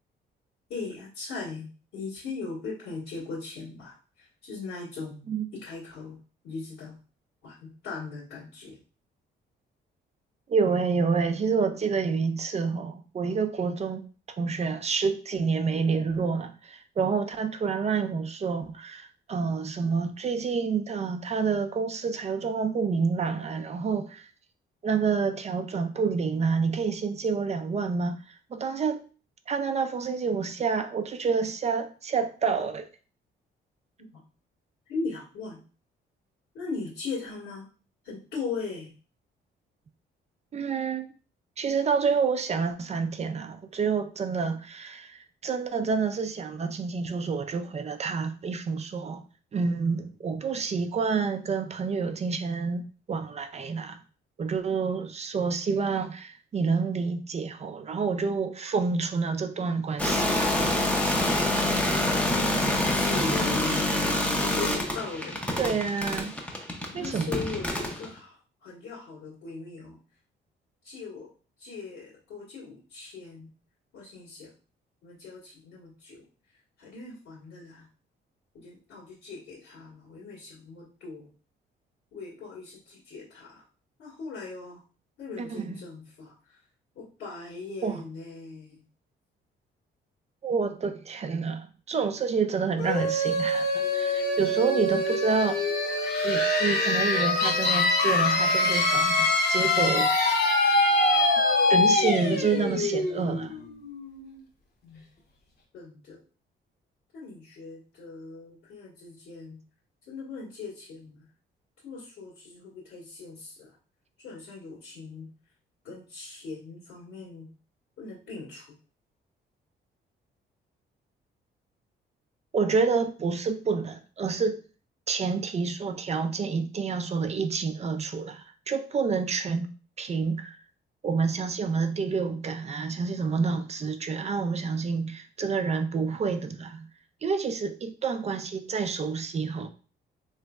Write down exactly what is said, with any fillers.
诶，呀，菜以前有被朋友借过钱吧，就是那一种嗯，一开口你就知道完蛋的感觉。有诶有诶，其实我记得有一次哦，我一个国中同学啊十几年没联络了，然后他突然赖我说，呃，什么最近他他的公司财务状况不明朗啊，然后那个调转不灵啊，你可以先借我两万吗？我当下看到那封信息，我吓，我就觉得吓吓到诶。还两万，那你有借他吗？很多诶。嗯，其实到最后我想了三天啊，我最后真的，真的真的是想得清清楚楚，我就回了他一封说，嗯，我不习惯跟朋友有金钱往来啦，我就说希望你能理解吼，然后我就封存了这段关系。是诶，我想到了，对啊，为那时候什么？我有一个很要好的闺蜜哦，借我借跟我借五千，我心想我们交情那么久，她一定会还的啦，我就那我就借给她嘛，我又没有想那么多，我也不好意思拒绝她。那后来哦，那人间嗯，蒸发，我白哇，眼呢。我的天呐，这种事情真的很让人心寒啊！有时候你都不知道，你你可能以为他真的借了，他就会还，结果人心也就是那么险恶啊。真的。那你觉得朋友之间真的不能借钱吗？这么说其实会不会太现实啊？就好像友情跟钱方面不能并存。我觉得不是不能，而是前提说条件一定要说的一清二楚啦，就不能全凭我们相信我们的第六感啊，相信什么那种直觉啊，我们相信这个人不会的啦。因为其实一段关系再熟悉吼，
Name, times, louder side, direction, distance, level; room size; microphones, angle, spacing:
voice 1, 0.7-5.3 5.6-6.2 6.4-6.9 7.4-8.8 34.1-34.2 34.9-35.6 36.5-37.7 38.0-38.9 62.1-64.0 64.4-65.4 66.9-70.0 70.8-71.3 71.6-73.5 73.9-74.5 75.0-76.2 76.8-77.9 78.5-81.3 82.1-83.6 84.0-84.8 85.2-86.6 86.9-88.8 104.8-105.0 105.7-106.2 107.1-109.6 110.1-111.2 111.8-113.7 114.2-115.3 115.8-117.5 118.0-118.8, left 4 dB, 85° left, 1.6 m, -39 dB
voice 2, 10.5-14.0 14.4-24.3 24.8-28.2 28.5-29.0 29.5-32.9 40.5-41.1 41.6-49.2 49.5-52.8 53.1-54.0 54.4-60.4 65.6-66.3 66.9-67.3 85.4-85.8 87.8-88.0 90.4-95.6 96.2-100.5 101.1-101.2 101.7-103.5 122.5-124.6 125.1-129.7 130.0-130.6 131.0-136.9 137.2-139.7, right 5 dB, 35° right, 0.4 m, -28 dB
sound 1, 60.0-68.1, left 1 dB, 5° left, 0.6 m, -26 dB
sound 2, 92.8-104.3, left 2 dB, 55° left, 0.9 m, -24 dB
3.3 x 3.1 x 2.3 m
cardioid pair, 90°, 20 cm